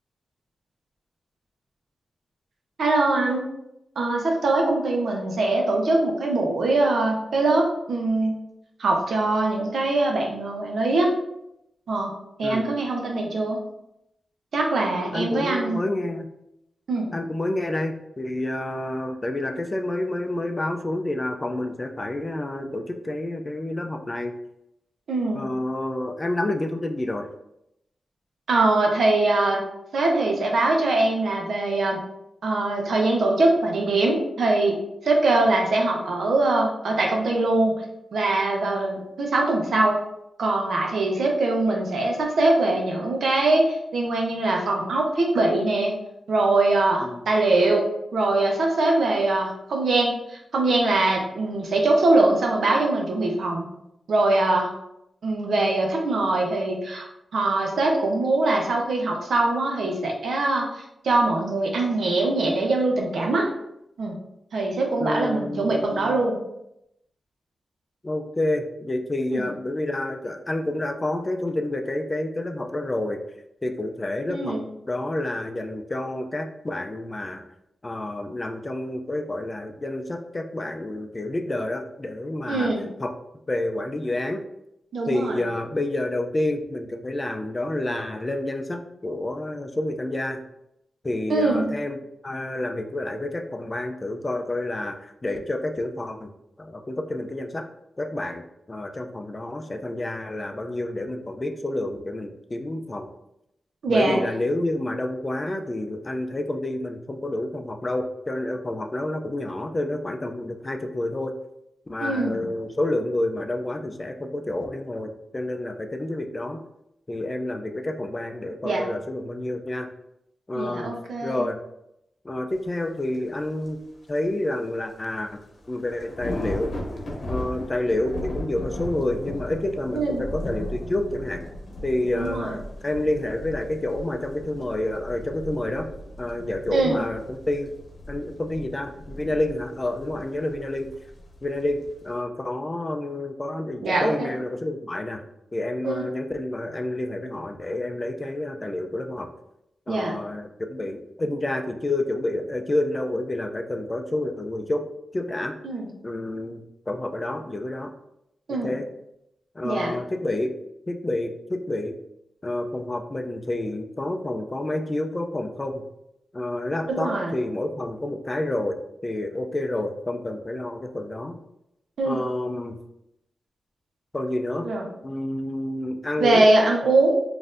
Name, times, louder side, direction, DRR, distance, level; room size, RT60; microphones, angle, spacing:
voice 1, 2.8-3.4 4.0-8.3 8.8-11.1 11.9-12.1 12.4-13.6 14.5-15.8 16.9-17.1 25.1-25.4 28.5-29.6 29.9-32.0 32.4-34.8 35.0-37.7 38.1-40.0 40.4-45.9 46.3-47.9 48.1-53.7 54.1-54.7 55.2-57.1 57.3-63.5 64.0-64.2 64.5-66.4 69.3-69.5 74.3-74.6 82.5-82.9 84.9-85.4 91.3-91.7 103.8-104.2 112.0-112.4 118.6-118.9 120.5-121.5 129.9-130.2 132.1-132.5 136.7-137.0 143.8-144.3 145.8-146.0 149.9-150.2 155.6-155.9 158.5-158.7 159.6-160.0 166.8-167.3 172.0-172.2 174.6-174.9 176.2-177.2, right 2 dB, 80° right, 0 dB, 0.8 m, -22 dB
voice 2, 15.1-16.3 17.1-24.3 25.3-27.3 47.0-47.2 65.0-66.2 68.0-73.2 73.6-74.5 74.8-77.4 77.8-82.7 83.0-83.1 83.5-84.4 85.1-90.4 91.0-92.0 92.2-96.3 96.6-97.6 98.0-103.1 103.9-111.3 111.9-116.6 117.1-119.9 120.5-120.9 121.2-121.6 122.2-123.8 124.1-125.4 125.7-126.7 127.3-131.4 131.8-135.9 136.2-137.7 138.1-140.9 141.4-145.2 145.5-149.3 149.9-154.8 155.1-155.6 156.0-157.9 158.6-158.8 159.6-160.5 160.9-161.9 162.4-165.8 166.3-168.8 169.0-171.4 172.0-172.8 174.1-174.7 175.0-176.5, left 1 dB, 30° left, 5 dB, 0.4 m, -29 dB
sound 1, 123.1-123.2 123.7-123.8 125.2-125.3 125.5-142.2, left 1 dB, 60° left, 0.8 m, -37 dB
5.2 x 2.6 x 2.6 m, 0.83 s
wide cardioid pair, 85°, 0 cm